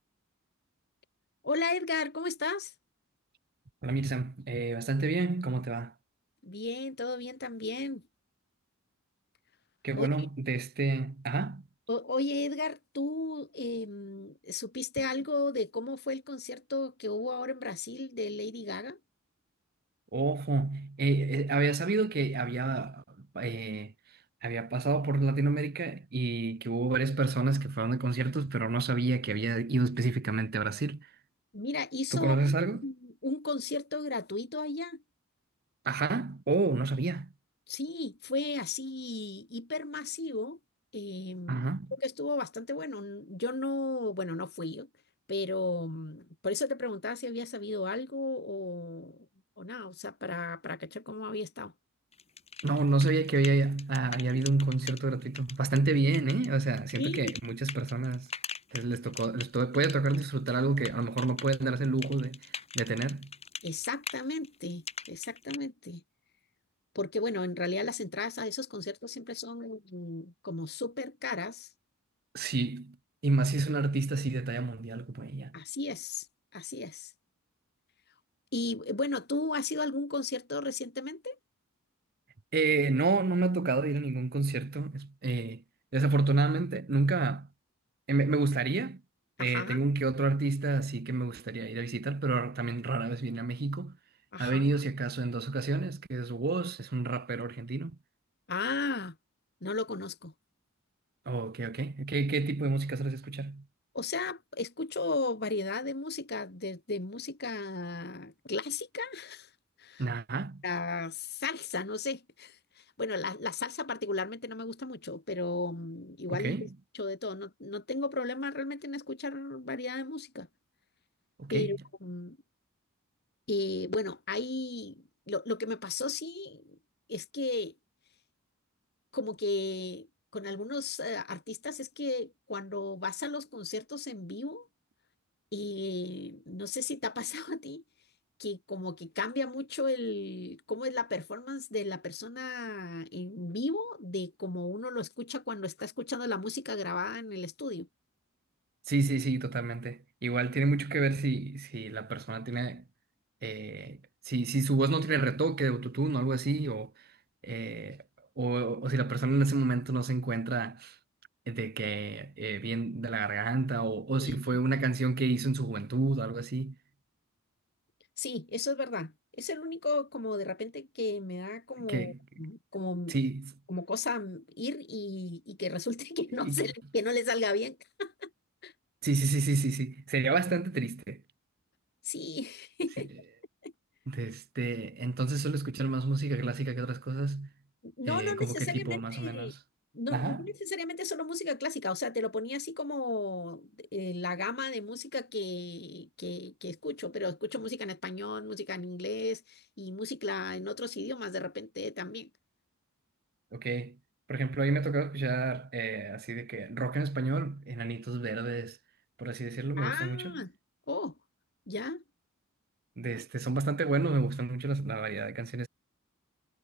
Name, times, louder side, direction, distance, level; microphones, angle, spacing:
voice 1, 1.4-2.7 6.4-8.0 9.9-10.1 11.9-19.0 31.5-32.9 33.2-35.0 37.7-40.6 40.9-41.7 41.9-44.9 45.3-49.3 49.6-51.7 56.9-57.3 63.6-66.0 66.9-71.7 75.5-76.3 76.5-77.1 78.5-81.4 89.4-89.8 94.3-94.7 98.5-99.2 99.6-100.3 103.9-109.5 109.8-110.0 110.6-112.6 113.0-116.7 116.9-120.5 121.5-122.4 123.5-126.8 127.1-127.7 129.1-130.1 130.3-134.7 135.5-137.8 138.4-147.9 164.2-164.6 168.2-172.1 172.4-173.2 173.7-178.3 178.6-178.7 182.1-183.1 183.6-183.7 187.8-189.5 189.9-202.3 209.8-210.5 210.9-211.1 211.7-212.0, left 3 dB, 50° left, 2.2 m, -34 dB
voice 2, 3.8-5.9 9.8-11.6 20.1-23.9 24.4-31.1 32.1-32.8 35.8-37.3 41.5-41.9 52.6-58.3 58.7-63.3 72.3-73.0 73.2-75.6 82.5-85.6 85.9-87.5 88.1-89.0 89.4-94.0 94.4-98.0 101.3-103.6 110.0-110.6 116.3-116.7 121.4-121.7 148.9-152.8 153.4-154.0 154.3-156.9 157.4-158.0 158.4-161.0 161.5-166.7 171.9-172.2 173.1-173.5 176.4-176.6 179.0-181.2 184.1-187.5 188.1-189.6 190.1-190.4 203.5-204.0 204.3-208.8 209.2-210.4 213.0-215.7, right 3 dB, 45° right, 0.8 m, -30 dB
sound 1, 52.1-55.0 55.4-60.2 60.5-65.6, left 6 dB, 30° left, 7.7 m, -41 dB
head